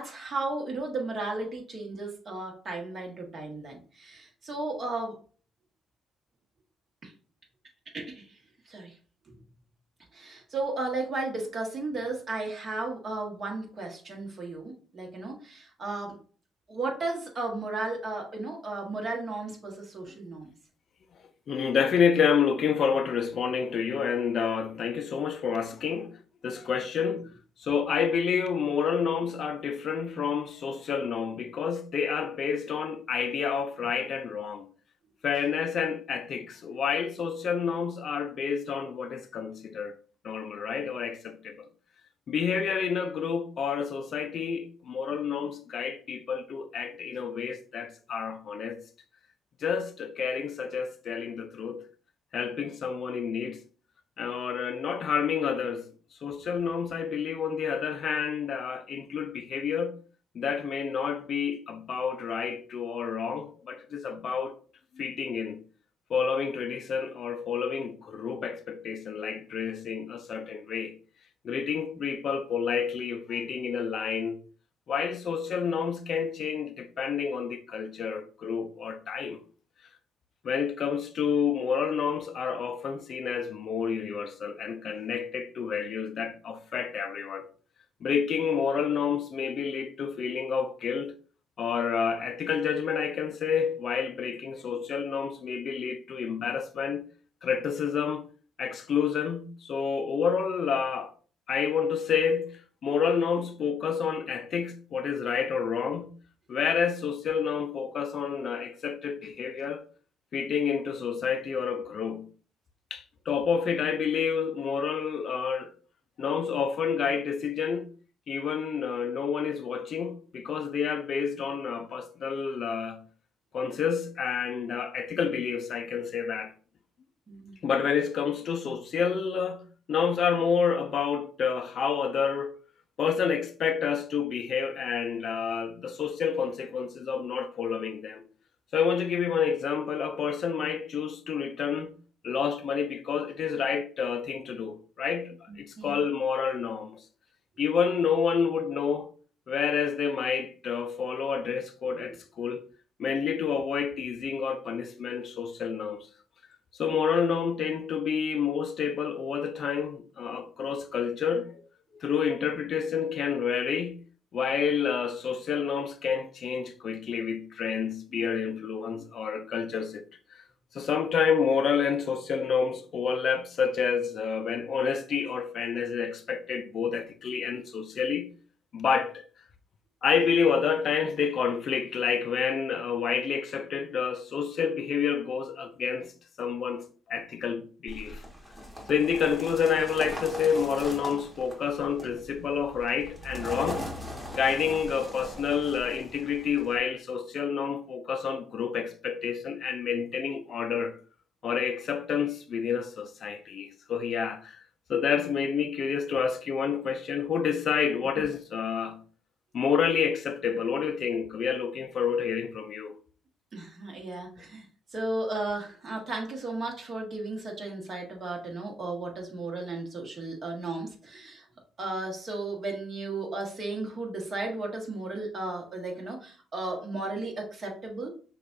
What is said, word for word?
That's how, you know, the morality changes uh, timeline to timeline. So uh, sorry. So, uh, like while discussing this, I have uh, one question for you. Like, you know, um, what is uh, moral? Uh, you know, uh, moral norms versus social norms. Mm, definitely, I'm looking forward to responding to you, and uh, thank you so much for asking this question. So, I believe moral norms are different from social norm because they are based on idea of right and wrong, fairness and ethics, while social norms are based on what is considered normal, right, or acceptable behavior in a group or a society. Moral norms guide people to act in a ways that are honest, just caring, such as telling the truth, helping someone in needs, or uh, not harming others. Social norms, I believe, on the other hand, uh, include behavior that may not be about right to or wrong, but it is about fitting in, following tradition, or following group expectation, like dressing a certain way, greeting people politely, waiting in a line. While social norms can change depending on the culture, group, or time, when it comes to moral norms are often seen as more universal and connected to values that affect everyone. Breaking moral norms maybe lead to feeling of guilt or uh, ethical judgment, I can say, while breaking social norms maybe lead to embarrassment, criticism, exclusion. So overall, uh, I want to say moral norms focus on ethics, what is right or wrong, whereas social norms focus on uh, accepted behavior, fitting into society or a group. Top of it, I believe moral uh, norms often guide decision even uh, no one is watching because they are based on uh, personal uh, conscious and uh, ethical beliefs. I can say that. Mhm. But when it comes to social uh, norms, are more about uh, how other person expect us to behave and uh, the social consequences of not following them. So I want to give you one example. A person might choose to return lost money because it is right uh, thing to do, right? It's Yeah. called moral norms. Even no one would know, whereas they might uh, follow a dress code at school mainly to avoid teasing or punishment. Social norms, so moral norms tend to be more stable over the time uh, across culture. Through interpretation can vary, while uh, social norms can change quickly with trends, peer influence, or culture shift. So sometimes moral and social norms overlap, such as uh, when honesty or fairness is expected both ethically and socially. But I believe other times they conflict, like when uh, widely accepted uh, social behavior goes against someone's ethical belief. So, in the conclusion, I would like to say moral norms focus on principle of right and wrong, guiding uh, personal uh, integrity, while social norms focus on group expectation and maintaining order or acceptance within a society. So, yeah. So that's made me curious to ask you one question: who decide what is uh, morally acceptable? What do you think? We are looking forward to hearing from you. Yeah. So, uh, uh, thank you so much for giving such an insight about, you know, uh, what is moral and social uh, norms. Uh, so when you are saying who decide what is moral, uh, like, you know, uh, morally acceptable.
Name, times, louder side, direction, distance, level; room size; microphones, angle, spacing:
voice 1, 0.0-5.2 7.0-7.1 7.9-8.4 8.6-9.0 9.3-9.4 10.1-16.2 16.7-20.5 127.3-127.6 139.1-139.2 145.5-146.0 208.2-208.3 213.5-221.5 221.8-228.1, right 2 dB, 45° right, 1.4 m, -35 dB
voice 2, 21.5-27.2 27.6-34.7 35.2-40.0 40.2-41.6 42.3-48.8 49.6-51.8 52.3-53.6 54.2-55.9 56.2-60.0 60.3-64.5 65.0-65.6 66.1-71.0 71.4-74.4 74.9-79.4 80.4-87.5 88.0-91.1 91.6-97.0 97.4-98.2 98.6-101.1 101.5-106.1 106.5-109.8 110.3-112.3 112.9-115.7 116.2-117.9 118.3-123.0 123.5-126.5 127.6-132.5 133.0-138.2 138.7-141.9 142.2-147.0 147.6-149.1 149.5-152.6 153.0-156.1 156.8-161.6 161.9-164.0 164.3-170.0 170.3-170.4 170.7-178.3 178.7-179.2 180.0-186.1 186.4-188.2 188.9-193.8 194.3-201.0 201.4-204.6 204.9-209.0 209.5-212.9, left 7 dB, 60° left, 0.4 m, -29 dB
sound 1, 187.9-196.8, equal, 5° right, 1.2 m, -40 dB
6.1 x 2.4 x 2.6 m
cardioid pair, 90°, 0 cm